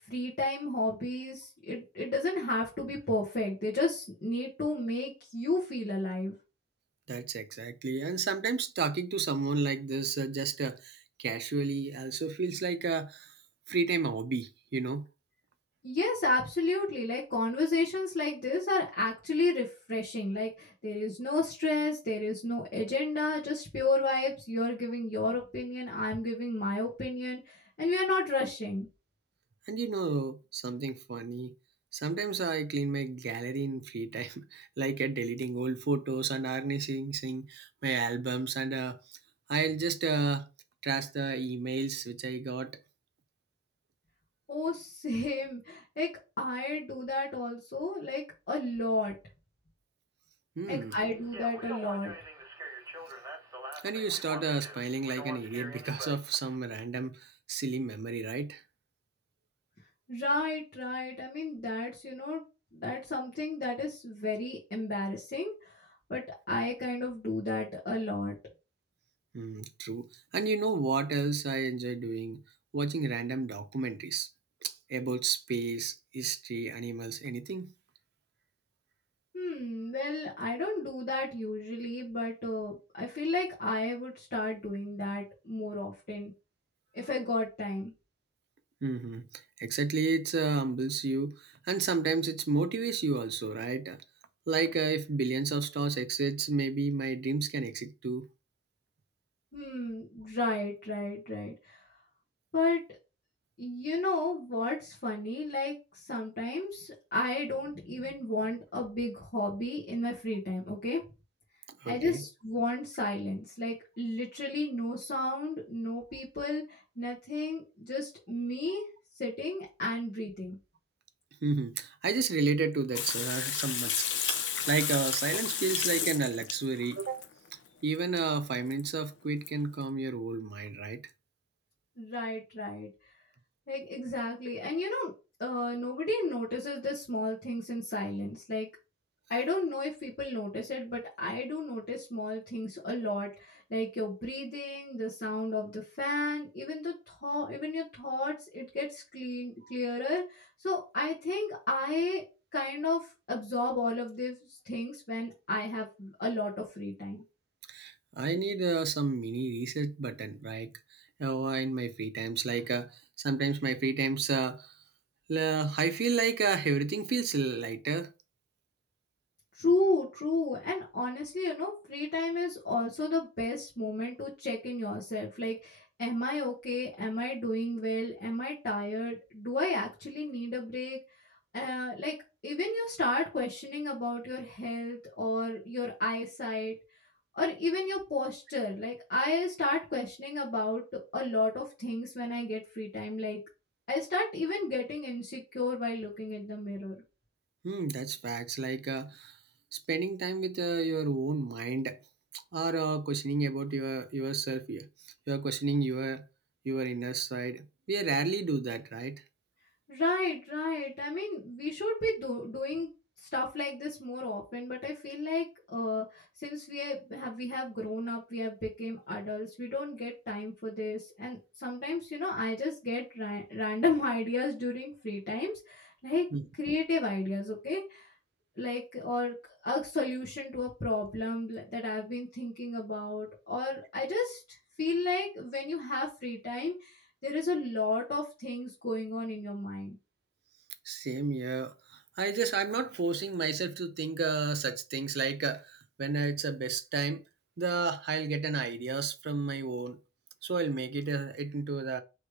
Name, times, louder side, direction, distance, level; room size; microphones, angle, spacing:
voice 1, 0.1-6.4 15.8-28.9 44.5-46.1 46.4-49.2 50.7-52.1 60.1-62.4 62.7-68.4 79.3-86.3 86.9-87.9 99.5-101.8 102.5-102.9 103.6-111.0 111.8-118.8 119.2-120.6 132.0-132.9 133.7-135.1 135.4-138.7 139.3-152.2 152.5-157.2 169.5-181.0 181.5-182.2 182.4-186.7 187.3-193.4 193.9-197.0 209.9-212.9 213.2-226.3 226.6-228.1 228.6-229.4 229.6-234.4 234.8-240.0, left 2 dB, 55° left, 1.2 m, -33 dB
voice 2, 7.1-13.3 13.7-15.0 29.7-31.5 31.9-39.0 39.5-40.5 40.8-42.7 50.6-51.0 53.8-58.6 69.3-70.1 70.3-72.4 72.7-74.3 74.6-77.7 88.8-89.3 89.6-91.3 91.7-94.0 94.5-98.3 111.8-112.2 121.4-127.2 127.8-131.0 157.7-160.7 161.2-162.9 163.2-164.7 165.3-168.1 197.6-199.3 199.7-202.0 202.5-204.9 205.3-206.2 206.6-209.2 226.3-226.4 240.9-241.7 242.2-247.2 247.6-250.0 250.4-252.0, right 4 dB, 60° right, 0.5 m, -32 dB
Speech, 51.2-56.6, right 2 dB, 20° right, 0.9 m, -44 dB
Water tap faucet / Sink (filling or washing), 122.9-127.2 128.7-128.8 129.1-129.2 129.5-129.6, left 9 dB, 90° left, 0.6 m, -32 dB
3.2 x 3.2 x 4.8 m
head